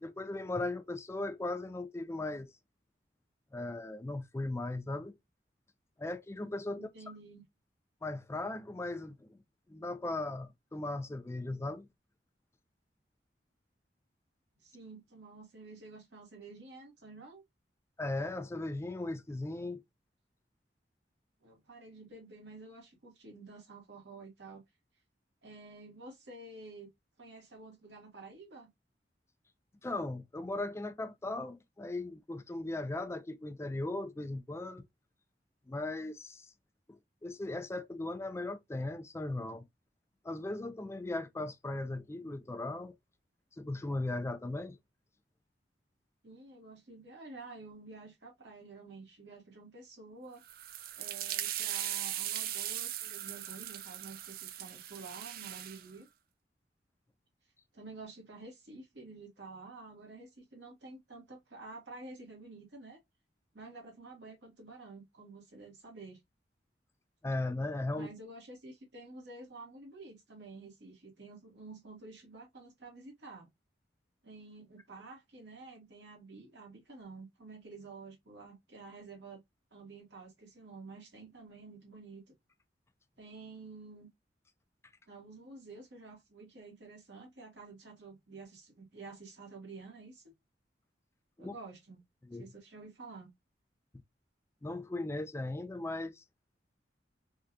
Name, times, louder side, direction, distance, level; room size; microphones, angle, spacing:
voice 1, 0.0-2.5 3.5-5.2 6.0-6.9 8.0-9.4 9.7-11.9 18.0-19.8 29.8-34.9 35.7-36.5 36.9-39.6 40.2-42.9 43.6-44.8 67.2-68.1 91.4-91.5 92.2-92.5 94.6-96.2, left 2 dB, 15° left, 0.4 m, -37 dB
voice 2, 6.7-7.4 14.6-17.4 21.4-24.6 25.4-26.9 27.2-28.7 46.2-50.7 51.0-56.1 57.7-63.0 63.5-66.2 67.9-73.5 74.2-79.4 79.7-82.3 83.2-84.1 85.1-90.3 91.4-92.0 92.4-93.3, right 3 dB, 70° right, 1.4 m, -50 dB
sound 1, 50.4-55.8, right 12 dB, 55° right, 0.4 m, -39 dB
3.6 x 2.3 x 2.6 m
head